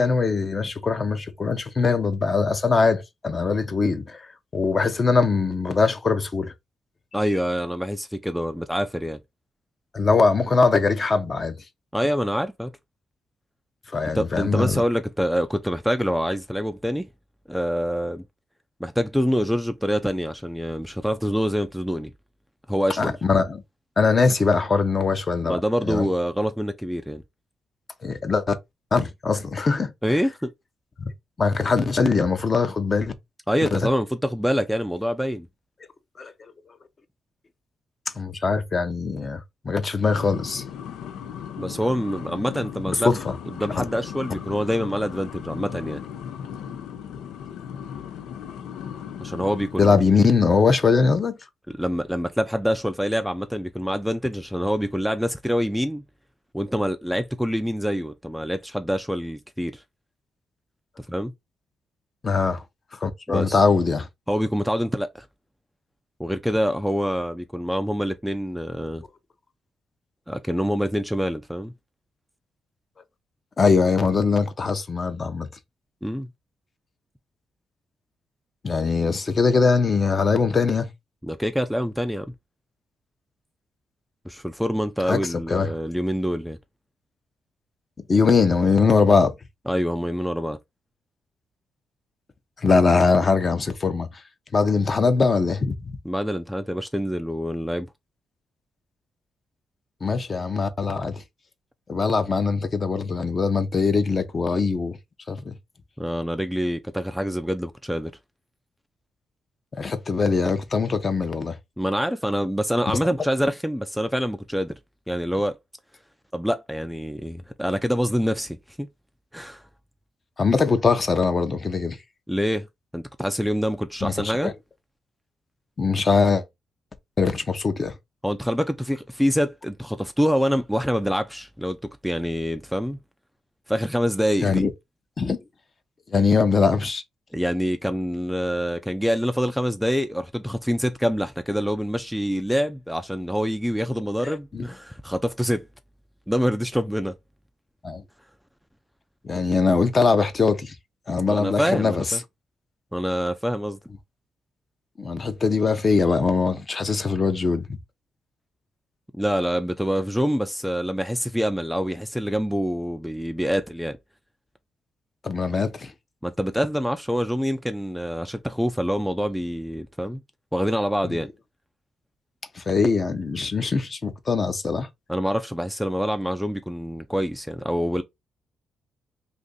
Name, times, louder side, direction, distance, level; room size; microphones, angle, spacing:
voice 1, 0.0-6.5 9.9-11.6 13.9-14.8 23.0-23.6 24.0-26.1 28.0-28.6 28.9-30.2 31.4-33.1 33.6-33.9 36.2-36.3 38.2-40.6 42.9-43.4 43.8-43.9 49.8-51.4 62.2-62.6 62.9-64.1 73.6-75.5 78.6-80.9 85.1-85.7 88.1-89.3 92.6-94.2 94.5-95.9 100.0-101.2 101.9-105.0 105.3-105.5 109.8-111.6 120.4-122.0 124.0-124.5 125.8-126.4 127.2-127.9 134.4-134.7 135.2-135.4 136.1-137.0 144.2-144.6 147.8-148.0 149.2-150.8 151.1-152.0 155.0-157.8 165.2-165.9 171.0-171.2 172.5-174.9, left 4 dB, 40° left, 0.7 m, -22 dB
voice 2, 7.1-9.2 11.9-12.7 14.1-17.1 17.5-18.2 18.8-22.1 22.7-23.1 25.4-27.2 30.0-30.5 33.5-35.5 41.6-43.2 43.5-46.0 49.2-50.1 51.8-56.0 56.5-59.8 61.0-61.3 63.3-63.6 64.3-65.3 66.2-69.0 70.3-71.7 76.0-76.3 81.2-82.3 84.3-86.6 89.7-90.6 96.1-97.9 106.0-108.1 111.8-114.7 115.1-115.6 116.3-118.9 119.3-119.6 122.3-122.7 122.9-124.5 128.2-131.8 132.0-133.0 133.7-134.6 137.3-145.7 146.3-147.1 151.3-152.2 152.9-153.8 159.2-164.0 166.2-170.2 170.5-171.3 175.1-178.0, equal, ahead, 0.4 m, -26 dB
sound 1, 40.1-50.1, left 8 dB, 85° left, 0.4 m, -37 dB
2.6 x 2.5 x 3.8 m
cardioid pair, 70°, 0 cm